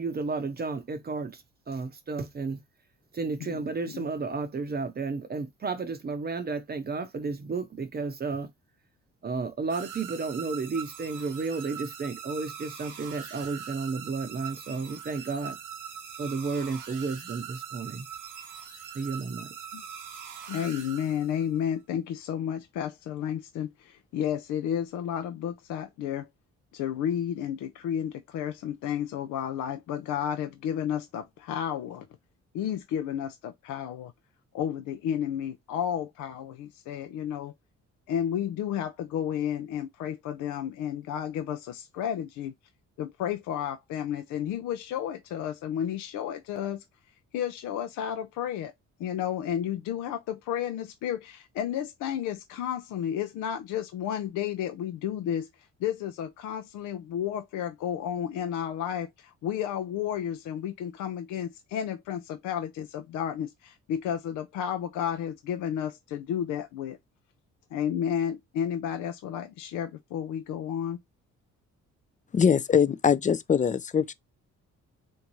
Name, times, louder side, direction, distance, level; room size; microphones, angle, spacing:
voice 1, 0.0-2.6 3.1-8.5 9.2-15.6 16.2-18.1 18.9-19.5, right 4 dB, 30° right, 0.6 m, -32 dB
sound 1, 9.7-21.6, right 8 dB, 85° right, 1.0 m, -42 dB
voice 2, 20.5-26.3 26.7-32.1 32.5-34.1 34.5-37.5 38.1-42.5 43.0-46.8 47.3-48.7 49.0-55.5 55.8-67.0 67.7-71.0, left 9 dB, 85° left, 0.5 m, -32 dB
voice 3, 72.3-74.1, left 7 dB, 25° left, 0.3 m, -22 dB
3.6 x 2.7 x 3.0 m
cardioid pair, 90°, 30 cm